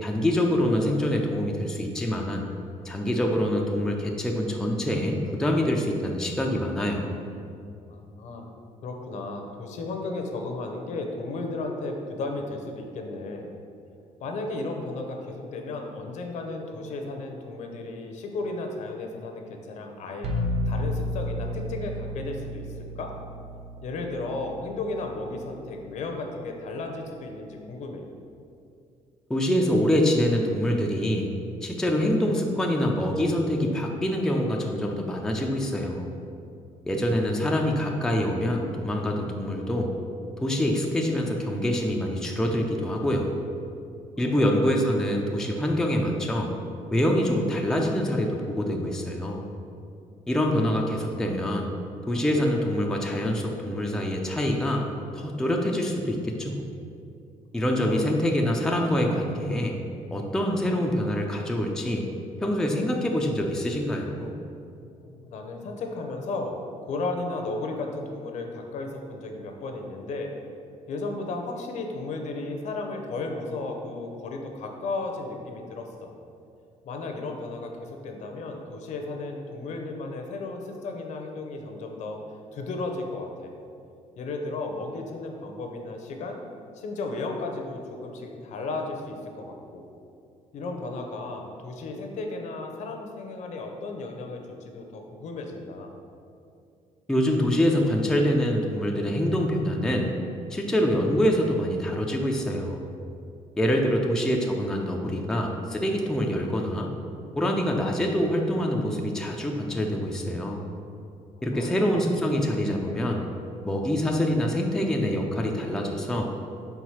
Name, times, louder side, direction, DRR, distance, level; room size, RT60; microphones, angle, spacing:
voice 1, 0.0-2.5 2.8-7.2 29.3-31.3 31.6-36.1 36.9-39.9 40.4-43.4 44.2-46.5 46.9-49.4 50.3-51.7 52.1-54.9 55.1-56.6 57.5-59.8 60.1-62.1 62.4-64.3 97.1-100.2 100.5-102.8 103.6-106.9 107.4-110.6 111.4-113.2 113.6-116.2, equal, 5° left, 0 dB, 0.4 m, -25 dB
voice 2, 7.9-8.5 8.8-13.5 14.2-20.3 20.6-23.1 23.8-28.1 44.2-44.5 57.9-58.1 65.0-70.4 70.9-76.1 76.8-82.2 82.5-83.5 84.2-86.4 86.7-89.8 90.5-95.9 111.4-111.8, left 2 dB, 65° left, 3 dB, 0.8 m, -34 dB
sound 1, 20.2-26.0, left 1 dB, 55° right, 0.8 m, -33 dB
4.7 x 3.9 x 5.6 m, 2.5 s
cardioid pair, 140°, 13 cm